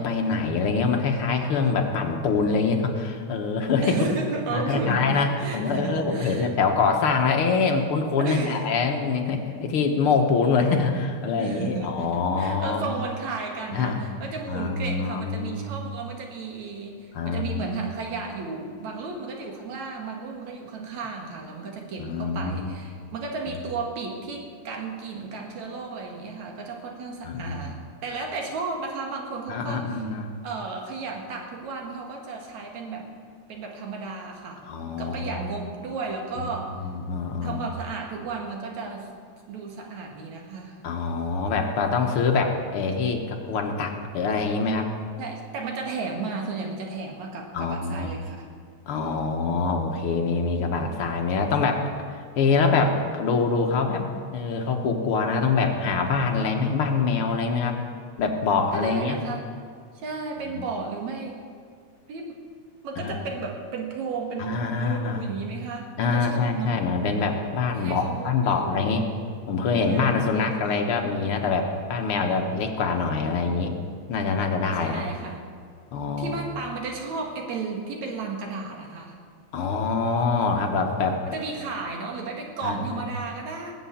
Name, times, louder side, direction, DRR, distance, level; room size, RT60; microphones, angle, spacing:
voice 1, 0.0-4.0 4.5-13.0 13.7-14.0 14.5-15.7 17.1-17.7 22.0-22.8 27.2-27.6 29.5-30.3 34.7-35.5 36.8-37.7 40.8-44.9 47.5-48.1 48.9-51.9 52.4-54.1 54.3-57.8 58.2-59.2 60.5-60.6 63.0-63.2 64.4-65.2 66.0-69.1 69.5-73.7 74.1-75.0 75.9-76.3 79.5-81.2 82.6-82.8, left 4 dB, 55° left, 3 dB, 1.9 m, -25 dB
voice 2, 3.8-6.5 8.2-8.6 11.4-30.1 30.4-33.1 33.5-34.6 35.0-36.9 37.4-39.1 39.5-40.8 45.2-48.5 58.7-59.5 59.9-61.4 62.1-62.4 62.8-66.8 67.7-69.1 69.9-70.7 74.7-75.4 76.2-79.2 81.3-83.7, right 4 dB, 75° right, 1 dB, 3.1 m, -34 dB
19.0 x 7.0 x 8.6 m, 2.1 s
omnidirectional pair, 3.3 m